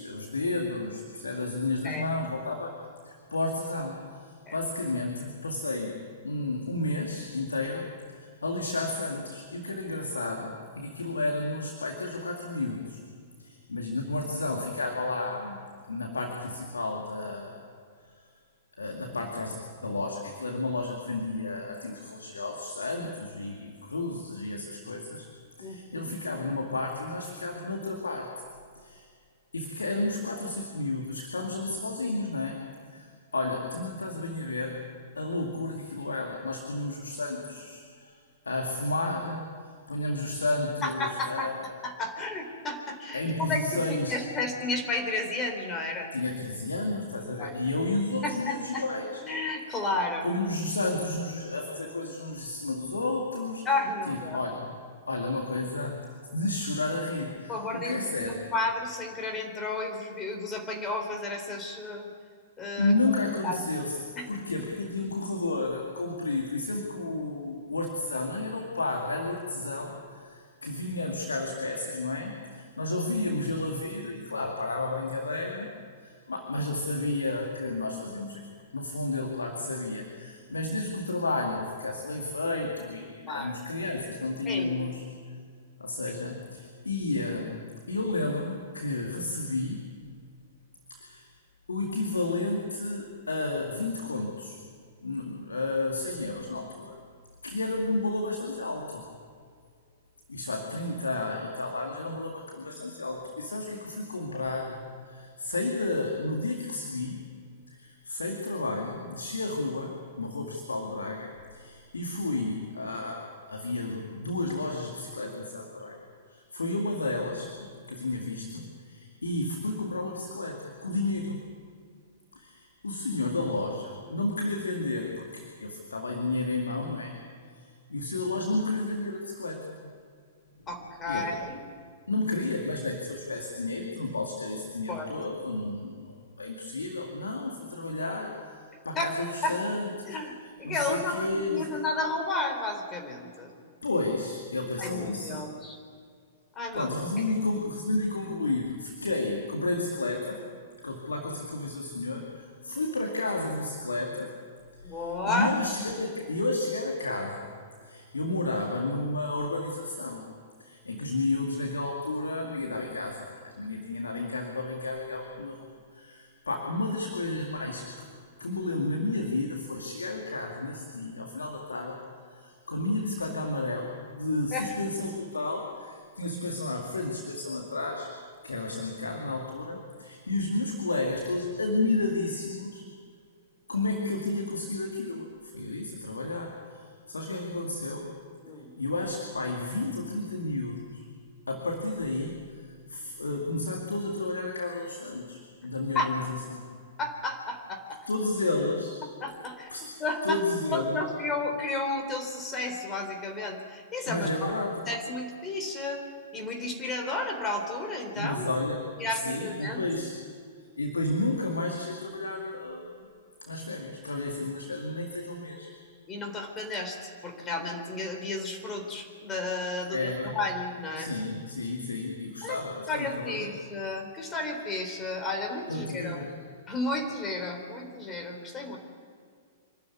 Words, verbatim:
os dedos, percebe? As unhas da mão, voltava para o artesão. Basicamente, passei um, um mês inteiro a lixar santos. E o que era engraçado é que aquilo era nos três ou quatro minutos. Imagina que o artesão ficava lá na parte principal da, da parte da loja, que era uma loja que vendia artigos religiosos, santos e cruzes e essas coisas. Ele ficava numa parte e nós ficávamos noutra parte. E ficamos quatro ou cinco minutos que estávamos ali sozinhos, não é? Olha, tu não estás bem a ver a loucura que aquilo era. Nós punhamos os santos a fumar, punhamos os santos em como é que tu tinhas? Tinhas para aí treze anos, não era? Tinha treze anos, estás a ver? E eu e os outros pais. Claro. Punhamos os santos a fazer coisas uns em cima dos outros. Ah, tipo, olha, olha, uma coisa de chorar a rir. Por favor, diga-se que o padre sem querer entrou e vos apanhou a fazer essas... Uh, nunca aconteceu. Porquê? Porque tinha um corredor comprido e sempre que o, o artesão, não era o padre, era o artesão que vinha buscar as peças, não é? Nós ouvíamos ele a vir e, claro, parava a brincadeira, mas ele sabia que nós fazíamos. No fundo, ele, claro, que sabia. Mas desde que o trabalho ficasse bem feito e éramos crianças, não tínhamos. Ou seja, ia. E eu lembro que recebi o equivalente a vinte contos, a cem euros na altura, que era um valor bastante alto. Isto há trinta e tal anos era um valor bastante alto. E sabes o que é que eu fui comprar? Saí de, no dia que recebi, saí de trabalho, desci a rua, uma rua principal de Braga, e fui a. Havia duas lojas de bicicletas em Braga. Foi uma delas que eu tinha visto e fui comprar uma bicicleta com dinheiro. O senhor da loja não me queria vender, porque eu estava em dinheiro em mão, não é? E o senhor da loja não me queria vender a bicicleta. Ok. Eu não queria, mas é que se eu tivesse dinheiro, não posso ter esse dinheiro todo, é impossível. Não, fui trabalhar para a casa dos santos. Ele não tinha nada a roubar, basicamente. Pois, ele pensou nisso. Ai, meu Deus. Resumido e concluído, fiquei, comprei a bicicleta, lá consegui convencer o senhor. Fui para casa de bicicleta. Boa! E eu cheguei a casa. Eu morava numa urbanização em que os miúdos naquela altura ninguém estava em casa. Ninguém tinha nada em casa para brincar naquela rua. Pá, uma das coisas mais que me lembro na minha vida foi chegar a casa nesse dia, ao final da tarde, com a minha bicicleta amarela, de suspensão total, tinha suspensão à frente, suspensão atrás, que era bastante caro na altura. E os meus colegas, todos admiradíssimos, como é que eu tinha conseguido aquilo? Foi isso, a trabalhar. Sabes o que é que aconteceu? Eu acho que, pai, vinte ou trinta miúdos, a partir daí, começaram todos a trabalhar na casa dos santos, da minha organização. Todos eles. Todos eles. Criou, criou o teu sucesso, basicamente. Isso é uma sucesso muito fixe. E muito inspiradora para a altura, então. Mas olha, sim, e, depois, e depois nunca mais deixei de trabalhar às férias. Trabalhei sempre nas férias, nem seis um mês. E não te arrependeste, porque realmente tinha, vias os frutos da, do é, teu trabalho, não é? Sim, sim, sim. E gostava. Que história fixe, que história fixe. Olha, muito giro. Muito giro, muito giro. Gostei muito.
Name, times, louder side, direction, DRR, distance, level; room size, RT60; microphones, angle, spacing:
voice 1, 0.0-13.0 13.4-17.7 18.8-19.6 19.8-25.3 25.6-28.3 28.8-29.1 29.5-32.6 32.9-34.8 35.2-38.2 38.5-39.5 39.9-41.6 43.1-44.1 46.1-49.2 50.2-53.7 54.1-54.8 55.1-56.1 56.3-58.4 62.8-64.0 64.3-78.5 78.7-85.0 85.8-89.8 90.9-91.3 91.7-94.6 95.0-97.0 97.4-99.1 100.3-107.2 107.7-121.4 122.3-127.2 127.5-129.9 131.1-131.4 132.1-140.2 140.6-141.7 143.8-145.5 146.7-150.4 150.8-154.4 154.8-157.5 157.8-160.3 160.6-167.9 168.4-172.0 172.3-178.1 178.4-182.9 183.7-188.1 188.8-191.0 191.5-196.7 198.1-199.0 199.7-199.9 200.2-201.0 204.1-204.8 208.2-210.2 210.8-213.1 213.4-215.7 219.9-220.4 221.0-223.5 225.7-226.3, left 2 dB, 80° left, 2 dB, 2.1 m, -32 dB
voice 2, 25.6-26.1 40.8-41.5 41.8-43.6 43.9-46.1 47.4-47.5 48.2-48.8 49.2-50.3 53.7-54.4 57.5-62.1 62.6-62.9 63.4-63.6 64.2-64.3 83.3-83.6 84.5-84.8 130.7-131.6 134.9-135.1 138.9-139.1 139.4-139.6 140.1-140.3 140.6-143.5 144.8-145.8 146.6-146.9 154.8-155.6 174.5-174.7 188.4-188.7 195.9-196.1 197.0-198.0 199.2-199.7 200.0-200.4 200.7-204.5 204.8-206.0 206.3-208.5 209.0-209.8 216.1-221.1 222.4-222.6 222.9-226.2 226.7-228.8, left 2 dB, 20° left, 3 dB, 3.8 m, -32 dB
25.5 x 12.5 x 9.6 m, 2.1 s
figure-of-eight pair, 105°, 0 cm